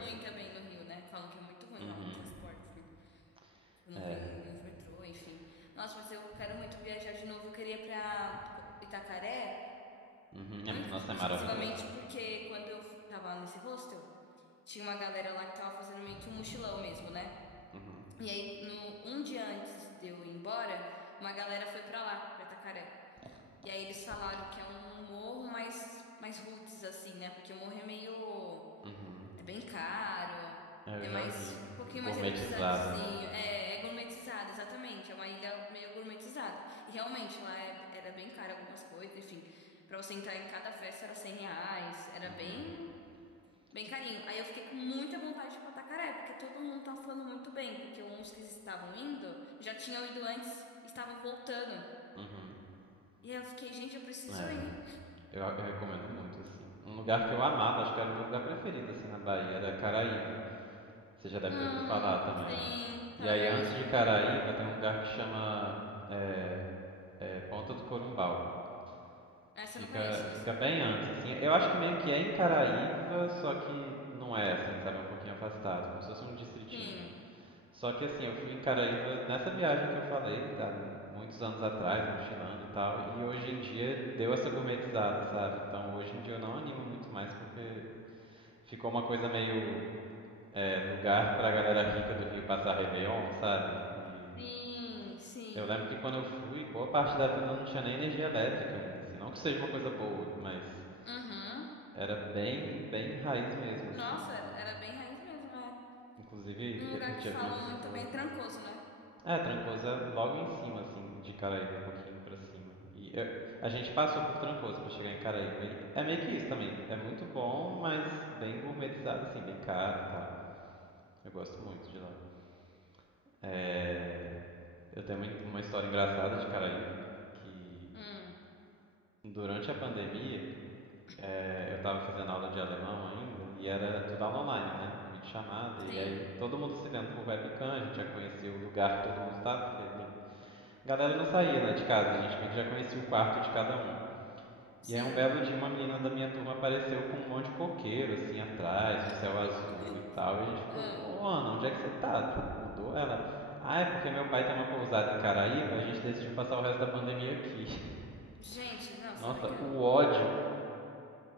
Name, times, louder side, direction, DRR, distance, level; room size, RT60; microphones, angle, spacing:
voice 1, 0.0-3.2 3.9-8.4 8.9-9.5 10.7-14.1 14.7-17.3 18.2-22.9 23.6-28.6 29.4-30.6 31.0-42.9 43.7-51.8 53.2-55.0 61.5-62.2 62.5-64.1 69.6-70.5 76.7-77.1 94.3-95.7 101.0-101.7 103.9-105.7 106.8-108.8 127.9-128.4 131.1-131.2 135.9-136.2 144.8-145.2 149.0-149.1 149.4-149.9 150.7-151.1 158.4-159.7, left 3 dB, 35° left, 3 dB, 0.7 m, -43 dB
voice 2, 1.8-2.2 3.9-4.3 5.2-5.3 10.3-11.7 16.2-16.6 17.7-18.0 28.8-29.3 30.9-31.5 32.0-33.0 42.4-42.6 52.2-52.5 54.3-54.6 55.3-60.4 61.2-62.5 63.2-65.8 66.1-66.6 67.2-68.4 69.8-76.9 77.7-87.3 87.6-87.8 88.3-89.8 90.5-94.4 95.5-100.6 101.9-103.9 106.3-106.8 107.2-107.5 107.8-108.1 109.2-111.8 112.1-120.3 121.2-122.1 123.4-124.3 124.9-127.0 127.4-127.9 129.2-130.4 131.2-144.0 144.9-157.9 158.5-158.8 159.2-160.3, right 1 dB, 15° right, 1 dB, 1.0 m, -35 dB
7.8 x 5.1 x 5.4 m, 2.6 s
cardioid pair, 90°, 30 cm